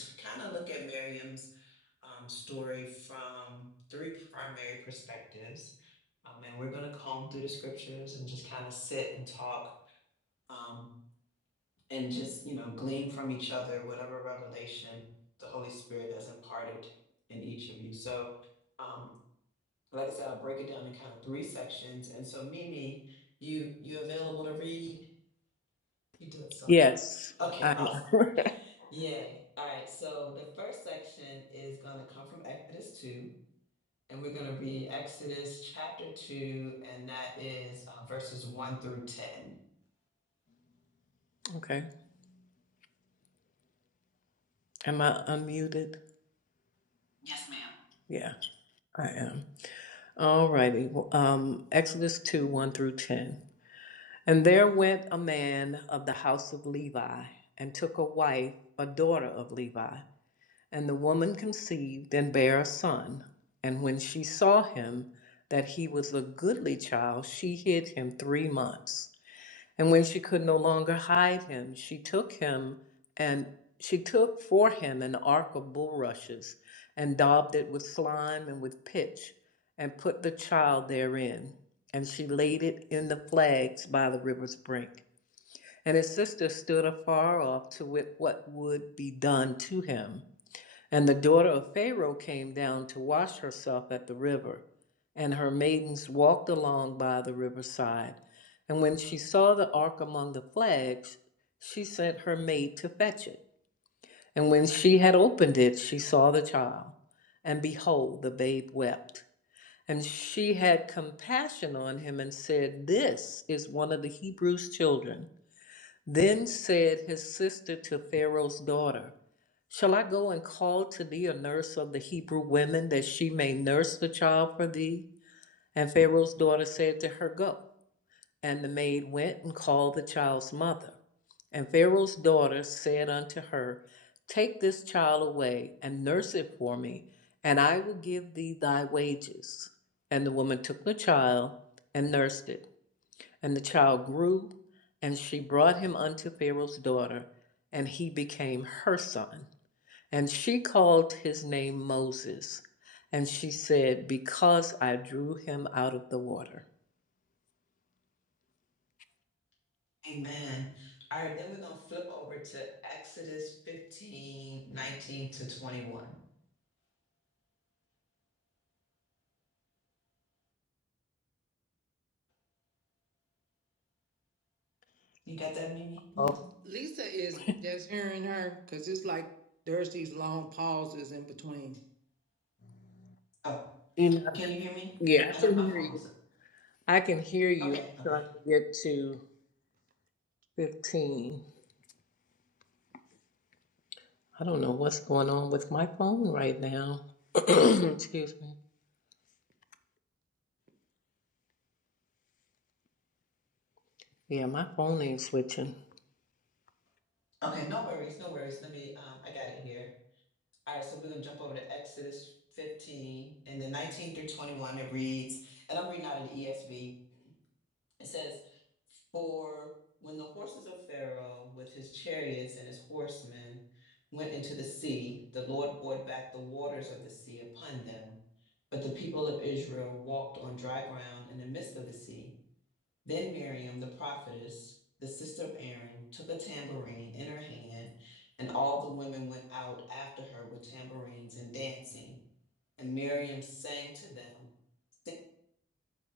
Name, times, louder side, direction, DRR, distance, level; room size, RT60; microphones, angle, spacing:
voice 1, 0.0-6.0 6.2-9.6 9.9-10.0 10.5-10.9 11.9-15.0 15.4-16.9 17.3-18.3 18.8-19.1 19.9-25.0 26.2-26.7 27.4-28.1 28.4-28.5 28.9-33.3 34.1-39.5 47.2-47.7 160.0-166.1 175.3-176.4 183.4-183.6 184.3-184.9 185.3-186.1 187.6-188.2 207.4-209.9 210.7-216.9 217.2-217.3 218.0-218.6 218.9-219.7 220.0-228.2 228.7-232.3 233.1-234.7 235.0-242.2 242.8-244.5 245.1-245.2, left 2 dB, 80° left, -2 dB, 2.0 m, -40 dB
voice 2, 26.7-27.3 27.6-27.7 28.1-28.5 28.8-28.9 41.4-41.9 44.8-45.9 48.1-48.4 48.9-53.4 53.7-57.3 57.6-58.5 58.8-60.0 60.7-63.2 63.6-65.0 65.5-69.1 69.3-72.8 73.2-73.4 73.8-79.3 79.8-81.5 81.9-84.9 85.6-90.2 90.5-94.6 95.2-98.1 98.7-101.1 101.6-103.4 104.4-106.8 107.4-109.0 109.9-115.3 115.7-119.1 119.7-125.0 125.8-127.5 128.4-130.9 131.5-133.8 134.3-137.0 137.4-139.7 140.1-141.5 141.9-142.6 143.4-144.5 145.0-147.2 147.7-149.4 150.1-152.6 152.9-156.6 176.2-176.3 184.0-184.4 185.0-185.9 186.9-187.8 188.0-189.2 190.6-191.4 194.4-197.0 197.3-198.5 204.3-205.7, left 4 dB, 45° left, 15 dB, 0.4 m, -28 dB
voice 3, 176.6-179.3 179.7-181.8, right 3 dB, 50° right, 9 dB, 0.7 m, -36 dB
8.9 x 5.5 x 4.9 m, 0.68 s
head